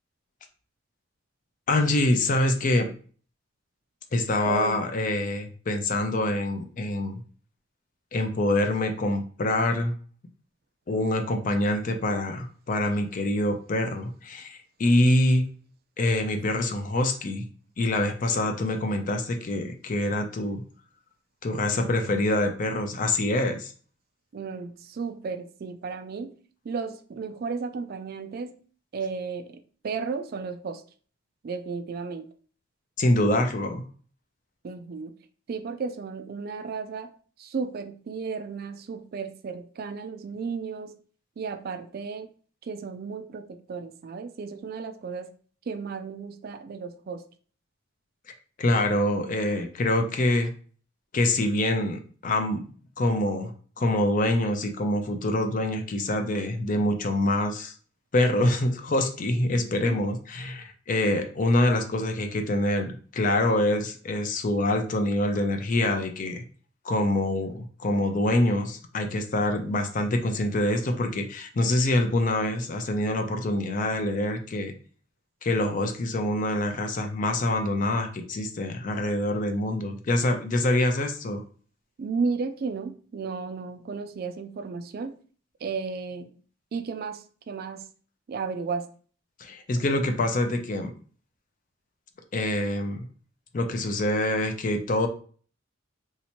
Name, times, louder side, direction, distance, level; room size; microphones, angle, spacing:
voice 1, 1.7-2.9 4.1-7.2 8.1-9.9 10.9-15.5 16.0-17.5 17.8-20.6 21.4-23.7 33.0-33.8 48.6-50.5 51.1-52.6 53.0-57.7 58.1-66.4 66.8-74.7 75.4-81.4 89.4-90.9 92.3-93.1 93.5-95.1, left 1 dB, 40° left, 0.5 m, -25 dB
voice 2, 4.5-4.8 24.3-26.4 26.6-28.6 28.9-30.8 31.4-32.3 34.6-35.1 35.5-37.1 37.4-41.0 41.4-42.3 42.6-45.3 45.7-47.2 59.5-60.0 82.0-85.2 85.6-86.3 86.7-87.9 88.3-88.9, right 5 dB, 50° right, 0.3 m, -34 dB
3.2 x 2.8 x 2.9 m
head